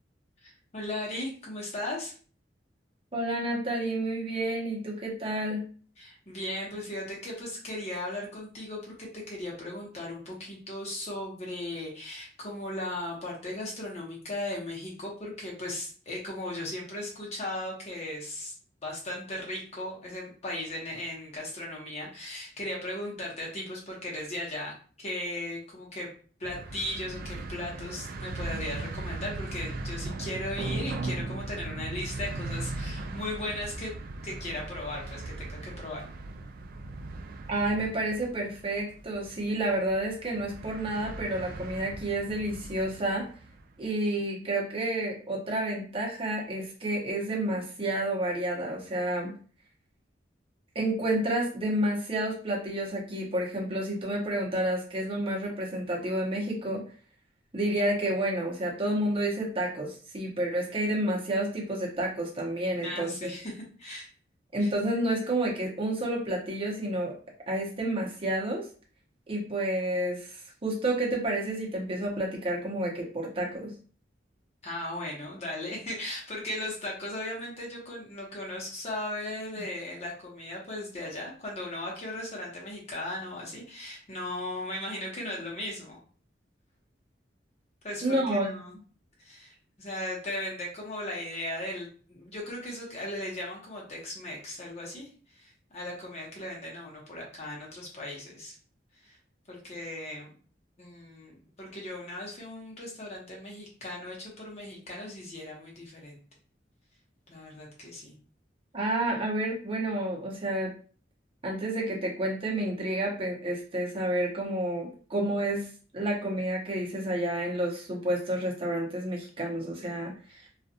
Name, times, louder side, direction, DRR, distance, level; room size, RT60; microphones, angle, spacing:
voice 1, 0.4-2.1 6.0-18.5 18.8-26.1 26.4-33.9 34.2-36.0 62.8-64.1 64.6-64.7 74.6-86.0 87.8-88.7 89.2-89.5 89.8-95.1 95.3-98.5 99.0-99.2 99.5-100.3 100.8-106.2 107.3-108.1 120.3-120.4, left 1 dB, 40° left, -3 dB, 0.9 m, -37 dB
voice 2, 3.1-5.6 37.5-43.2 43.8-49.3 50.7-56.8 57.5-63.3 64.5-67.1 67.5-68.7 69.3-73.7 88.0-88.5 108.7-110.7 111.4-115.7 115.9-120.1, right 1 dB, 30° right, -2 dB, 0.8 m, -30 dB
sound 1, 26.4-43.7, right 2 dB, 55° right, 0.3 m, -38 dB
2.4 x 2.3 x 2.6 m, 0.41 s
head